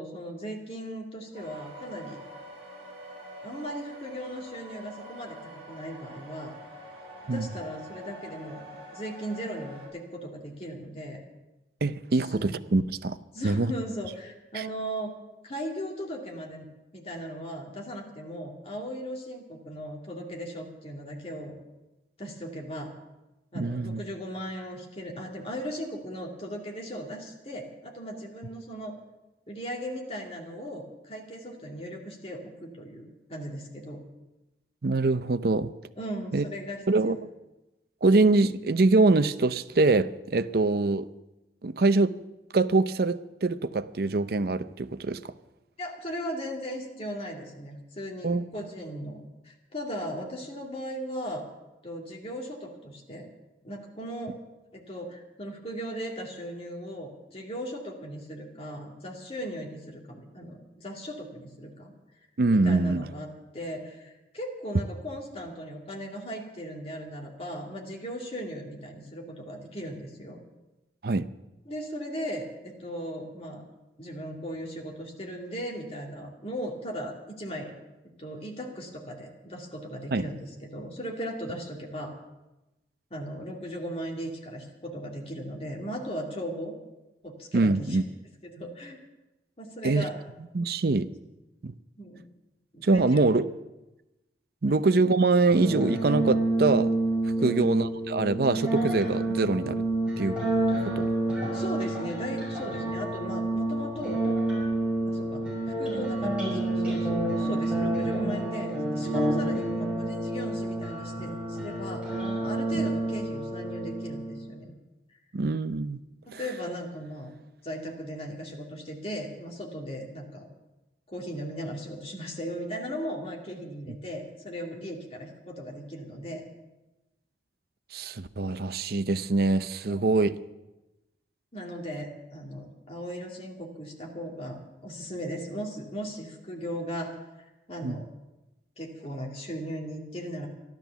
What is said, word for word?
その税金としてはかなり、あんまり副業の収入がそこまで高くない場合は、出したらそれだけでも税金ゼロに持っていくことができるので、え、いいこと聞きました。そうそうそう。あの、開業届までみたいなのは出さなくても、青色申告の届出書っていうのだけを出しておけば、あうの、ん。ろくじゅうごまん円を引ける。あ、でも、青色申告の届出書を出して、あと、まあ、自分のその、売り上げみたいなのを会計ソフトに入力しておくという感じですけど、なるほど。うん、そえ、れがそれ必要。は個人事事業主として、えっと、会社が登記されてるとかっていう条件があるっていうことですか？いや、それは全然必要ないですね。普通うに個ん。人の。ただ、私の場合は、と事業所得として、なんかこの、えっと、その副業で得た収入を事業所得にするか、雑収入にするか、あの、雑所得にするか、うみたいなのん。があって、結構なんかコンスタントにお金が入っているんであるならば、まあ、事業収入みたいにすることができるんですよ。はい。で、それで、えっと、まあ、自分こういう仕事してるんで、みたいなのを、ただ一枚、えっと、e-タックス とかで出すことがではきるい。んですけど、それをペラッと出しとけば、あの、ろくじゅうごまん円利益から引くことができるので、まあ、あとは帳簿をつうけなきゃいけないんんですけど、まあ、それえー、が、楽しい。うん、じゃあできる。もうろうん。ろくじゅうごまん円以上いかなかった副業なのであれば、所得税がゼロになるっていうこと。そうですね。だいそうですね。あと、まあ、もともと、あ、そうか、副業だから、そうそうそう、そうですね。ろくじゅうごまん円で、しかもさらに、まあ、個人事業主みたいにして、すれば、ある程度の経費を参入できるんですよね。うん。例えば、なんかまあ、在宅で何か仕事してて、まあ、外でなんか、コーヒー飲みながら仕事しましたよ、みたいなのも、まあ、経費に入れて、それを利益から引くことができるので、素晴らしいですね。すごい。なので、あの、青色申告した方がおすすめです。もし、もし副業が、あうの、ん。結構な収入にいってるなら、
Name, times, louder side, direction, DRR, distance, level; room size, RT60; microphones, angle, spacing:
voice 1, 0.0-2.2 3.4-5.4 5.7-6.6 7.3-11.2 12.1-12.6 13.3-15.1 15.4-16.7 16.9-21.6 22.2-22.9 23.5-28.9 29.5-34.0 36.0-37.2 45.8-51.5 51.8-53.3 53.6-54.4 54.7-61.9 62.5-70.4 71.7-73.6 74.0-77.7 78.2-82.2 83.1-86.8 87.2-88.0 88.4-89.0 89.6-90.2 92.0-92.2 92.7-93.3 94.6-94.8 97.4-97.7 101.5-104.2 105.1-112.1 112.4-114.8 116.3-117.3 117.6-120.5 121.1-126.5 129.9-130.0 131.5-138.0 138.8-140.5, equal, 35° left, 0 dB, 2.4 m, -37 dB
sound 1, 1.3-9.9, right 1 dB, 30° right, 6.7 m, -45 dB
voice 2, 11.8-13.2 13.4-13.7 14.5-14.6 23.5-24.0 34.8-35.7 36.3-36.4 36.9-37.2 38.0-41.1 41.6-42.1 42.5-45.3 48.2-48.4 62.4-63.1 71.0-71.3 80.1-80.3 87.5-88.0 89.8-90.0 90.5-91.1 91.6-91.7 92.8-93.5 94.6-96.9 97.4-99.8 100.2-100.4 100.8-101.1 112.7-112.9 115.3-116.0 116.3-116.4 123.9-124.0 127.9-130.4 137.8-138.0, right 3 dB, 55° right, 13 dB, 0.6 m, -24 dB
sound 2, 95.5-114.4, right 1 dB, 5° right, 5.5 m, -29 dB
13.0 x 12.0 x 7.0 m, 1.0 s
head